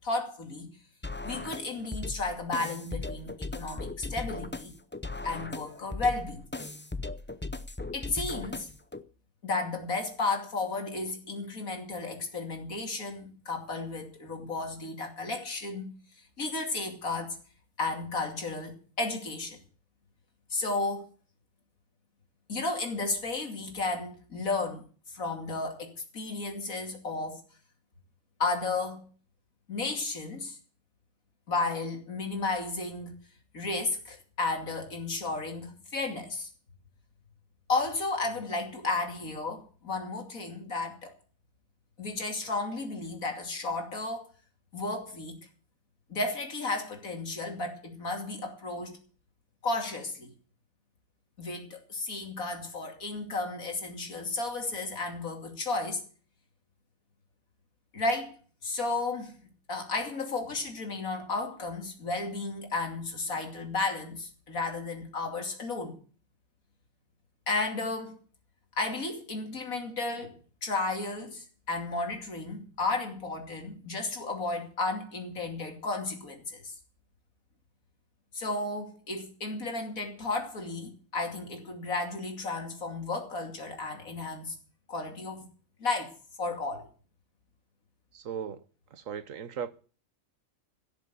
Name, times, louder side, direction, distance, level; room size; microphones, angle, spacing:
voice 1, 0.0-0.7 1.2-4.7 5.2-6.4 7.9-8.7 9.4-15.9 16.4-17.4 17.8-19.6 20.5-21.1 22.5-27.4 28.4-29.1 29.7-30.6 31.5-33.2 33.5-36.5 37.7-41.2 42.0-44.2 44.7-45.5 46.1-49.0 49.6-50.3 51.4-56.0 57.9-58.4 58.6-59.3 59.7-66.0 67.5-68.2 68.8-76.7 78.3-84.6 84.9-85.4 85.8-86.9, left 3 dB, 75° left, 3.1 m, -33 dB
sound 1, 1.0-9.0, left 3 dB, 15° left, 0.3 m, -38 dB
voice 2, 88.1-88.6 88.9-89.8, right 7 dB, 70° right, 1.3 m, -37 dB
16.5 x 7.0 x 8.2 m
omnidirectional pair, 1.5 m